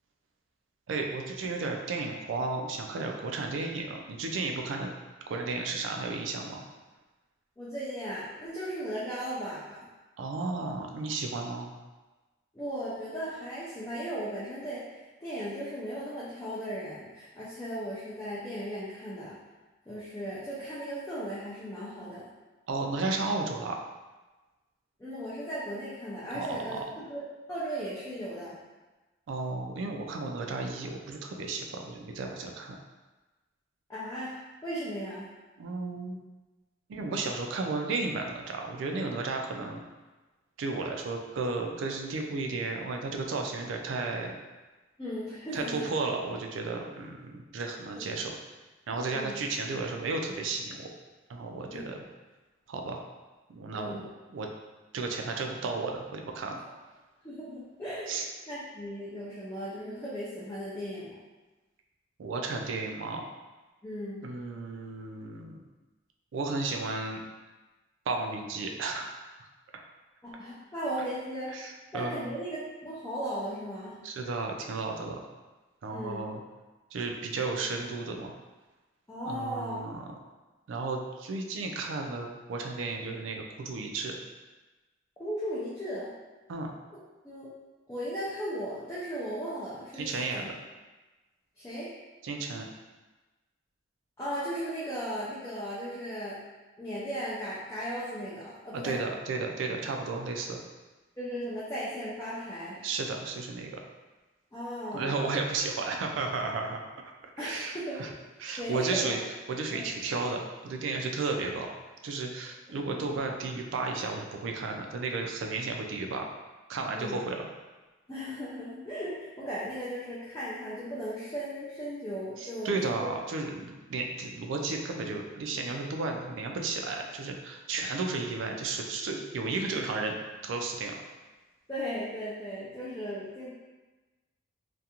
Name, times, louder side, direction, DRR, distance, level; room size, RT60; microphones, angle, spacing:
voice 1, 0.9-4.9 5.3-6.6 10.2-11.7 22.7-23.8 26.3-26.8 29.3-32.7 35.6-36.2 36.9-39.8 40.6-44.3 45.5-48.3 48.9-50.9 51.3-52.0 52.7-53.0 53.5-54.0 54.3-54.5 54.9-56.6 58.1-58.2 62.2-63.2 64.2-65.6 66.3-67.2 68.1-69.1 71.5-72.2 74.0-75.2 75.8-76.4 76.9-78.3 79.3-80.0 80.7-84.2 86.5-86.7 90.0-90.5 92.2-92.7 98.7-100.6 102.8-103.8 104.9-106.8 107.4-108.1 108.4-109.2 109.5-111.7 112.0-116.3 116.7-117.5 122.4-130.2 130.4-131.0, right 3 dB, 80° right, 2 dB, 0.4 m, -33 dB
voice 2, 7.6-9.8 12.5-19.4 19.9-22.3 25.0-27.2 27.5-28.6 33.9-35.3 45.0-45.9 47.9-48.0 49.1-49.3 51.7-51.8 53.7-54.1 57.2-58.1 58.5-61.2 63.8-64.3 70.2-71.5 71.9-74.0 75.9-76.3 79.1-79.8 85.2-86.1 87.2-87.5 87.9-90.5 91.6-91.9 94.2-96.4 96.8-99.0 101.2-102.8 104.5-105.2 107.4-108.2 108.6-109.2 109.7-109.9 112.9-113.0 116.9-117.2 118.1-123.1 131.7-133.5, equal, 15° left, -9 dB, 0.4 m, -36 dB
2.4 x 2.2 x 2.8 m, 1.2 s
head